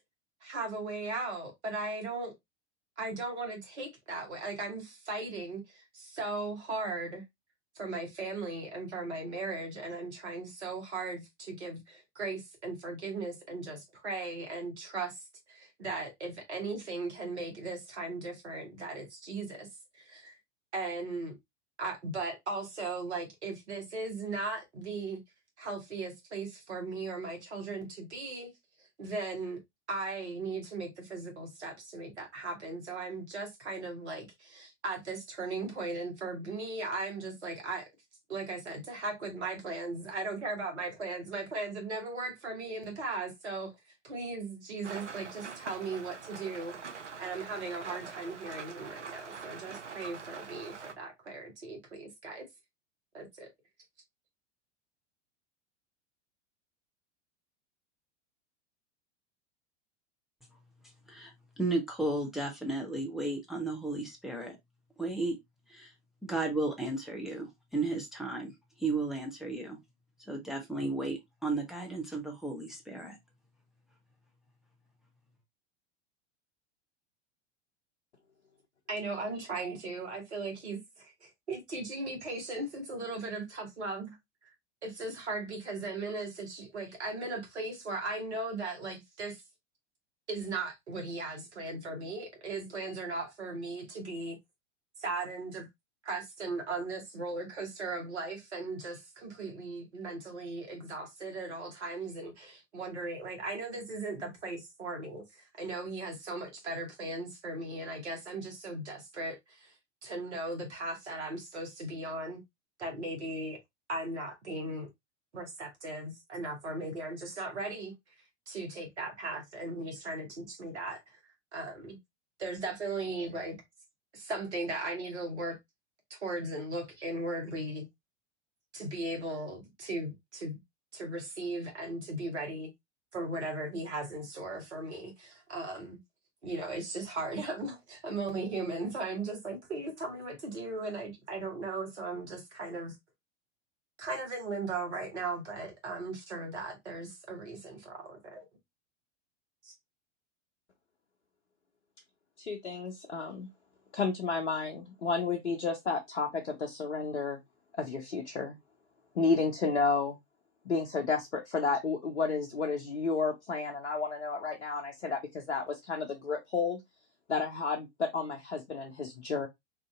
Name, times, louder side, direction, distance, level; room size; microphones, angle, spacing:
voice 1, 0.4-2.3 3.0-7.2 7.7-15.2 15.5-19.7 19.9-20.3 20.7-21.3 21.8-25.2 25.6-28.5 29.0-29.6 29.9-37.9 38.3-43.8 44.0-46.8 47.2-52.5 53.1-53.5 78.9-84.2 84.8-89.4 90.3-94.4 95.0-95.7 96.0-105.2 105.5-109.7 110.0-112.4 112.8-113.6 113.9-114.9 115.3-117.9 118.5-121.2 121.5-122.0 122.4-123.6 124.1-125.6 126.1-127.9 128.7-130.6 130.9-132.7 133.1-136.0 136.4-142.9 144.0-148.4 149.6-149.7, right 2 dB, 70° right, 1.2 m, -37 dB
Rain, 44.8-50.9, right 5 dB, 85° right, 0.5 m, -44 dB
voice 2, 61.1-64.5 65.0-65.4 65.7-65.9 66.2-68.5 68.8-69.8 70.3-73.2, right 2 dB, ahead, 0.6 m, -34 dB
voice 3, 152.4-153.5 153.9-157.4 157.8-158.5 159.2-160.2 160.7-166.8 167.3-169.5, left 4 dB, 75° left, 0.7 m, -31 dB
2.8 x 2.5 x 2.3 m
figure-of-eight pair, 90°, 35 cm